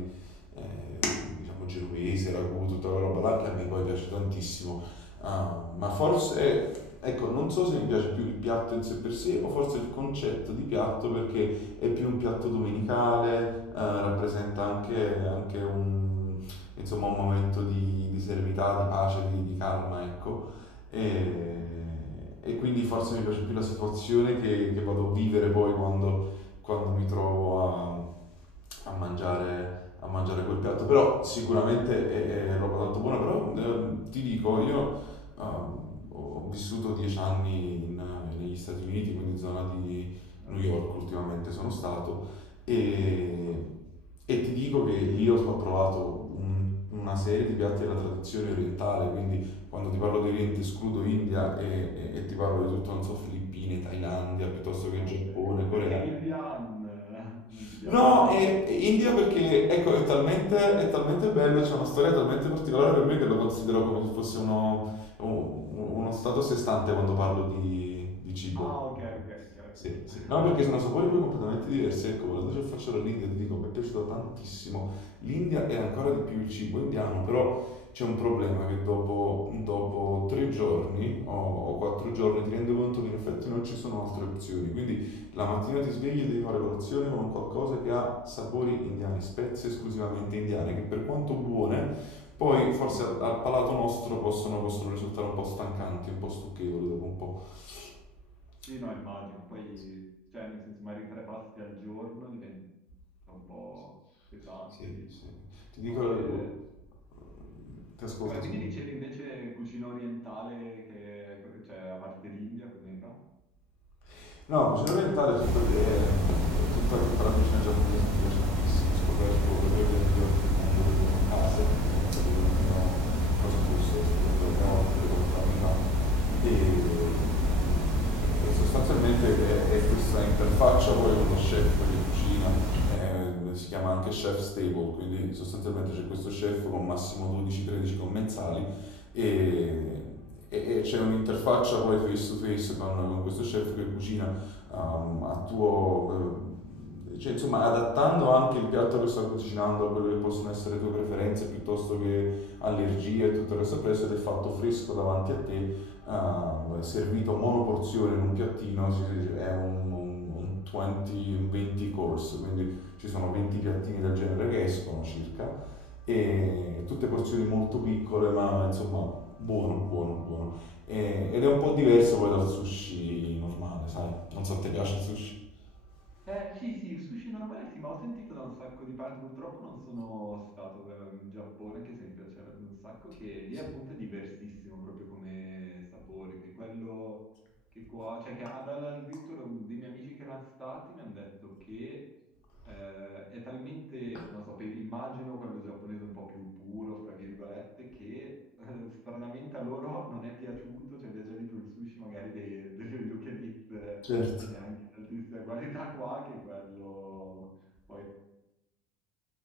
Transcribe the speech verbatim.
eh, diciamo Genovese, ragù, tutta la roba là, che a me poi piace tantissimo, uh, ma forse, ecco, non so se mi piace più il piatto in sé per sé o forse il concetto di piatto, perché è più un piatto domenicale, uh, rappresenta anche, anche un, insomma, un momento di, di serenità, di pace, di, di calma, ecco, e, e quindi forse mi piace più la situazione che, che vado a vivere poi quando, quando mi trovo a, a mangiare a mangiare quel piatto. Però sicuramente è, è roba tanto buona. Però eh, ti dico, io eh, ho vissuto dieci anni in, negli Stati Uniti, quindi in zona di New York ultimamente sono stato, e, e ti dico che lì ho provato un, una serie di piatti della tradizione orientale, quindi quando ti parlo di Oriente escludo India e, e, e ti parlo di tutto, non so, Filippine, Thailandia, piuttosto che Giappone, Corea. No, è, è India perché, ecco, è talmente, è talmente bello, c'è una storia talmente particolare per me che lo considero come se fosse uno, uno stato a sé stante quando parlo di, di cibo. Ah, ok, ok, ok. Sì, sì. No, perché sono sapori poi completamente diversi. Ecco, quando ci faccio l'India ti dico, mi è piaciuto tantissimo. L'India è ancora di più il cibo indiano, però c'è un problema che dopo, dopo tre giorni o, o quattro giorni ti rendi conto che in effetti non ci sono altre opzioni, quindi la mattina ti svegli e devi fare colazione con qualcosa che ha sapori indiani, spezie esclusivamente indiane, che per quanto buone poi forse al, al palato nostro possono, possono risultare un po' stancanti, un po' stucchevoli dopo un po'. Sì, no, immagino, poi, cioè, nel senso, magari tre pasti al giorno diventa un po' pesante. Sì, sì. Ti dico... Poi, ti ascolto. Quindi dicevi invece cucina orientale, che, cioè a parte l'India, cos'entra? No, cucina orientale è tutta, tutta, tutta la cucina giapponese, mi piace tantissimo, ho scoperto per esempio quando vivo a casa, no, cosa fosse, ho scoperto anni fa, e, e sostanzialmente è, è questa interfaccia poi con lo chef che cucina. Si chiama anche chef's table, quindi sostanzialmente c'è questo chef con massimo dodici tredici commensali e, e, e c'è un'interfaccia poi face to face con, con questo chef che cucina um, a tuo, cioè insomma adattando anche il piatto che sta cucinando a quello che possono essere le tue preferenze piuttosto che allergie e tutto il resto preso, ed è fatto fresco davanti a te, uh, servito monoporzione in un piattino, è un venti course, quindi ci sono venti piattini del genere che escono circa, e tutte porzioni molto piccole, ma insomma buono, buono, buono. E, ed è un po' diverso poi dal sushi normale, sai? Non so, ti piace il sushi? Eh sì, sì, il sushi normale sì, ma ho sentito da un sacco di parti, purtroppo non sono stato in Giappone, che se mi piacerebbe un sacco, che lì appunto è diversissimo proprio come sapore, che quello... che qua, cioè che addirittura dei miei amici che erano stati mi hanno detto che eh, è talmente, non so, immagino quello giapponese un po' più puro, fra virgolette, che eh, stranamente a loro non è piaciuto, cioè piace di più il sushi magari dei, delle Ryukenitsu, certo, neanche di altissima qualità qua, che quello poi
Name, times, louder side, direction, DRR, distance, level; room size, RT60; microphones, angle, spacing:
voice 1, 0.0-28.0 28.8-29.7 30.0-40.1 40.5-43.6 44.3-56.0 57.6-68.7 69.8-97.9 104.8-104.9 105.2-105.3 105.8-106.4 107.6-108.3 114.1-125.8 126.4-127.6 128.2-140.1 140.5-175.3 204.1-204.3, left 2 dB, 50° left, 0 dB, 0.5 m, -29 dB
voice 2, 55.0-55.4 55.7-58.2 68.5-70.6 73.3-73.6 92.8-93.2 98.7-100.0 100.3-102.6 103.3-104.0 104.3-105.1 105.9-106.5 108.0-113.2 171.4-171.6 176.3-187.2 187.7-192.0 192.7-204.1 204.5-207.5 207.9-208.0, equal, 5° right, -6 dB, 0.5 m, -42 dB
sound 1, 115.4-132.9, left 1 dB, 70° right, 0.7 m, -26 dB
2.6 x 2.3 x 2.3 m, 0.92 s
cardioid pair, 175°, 4 cm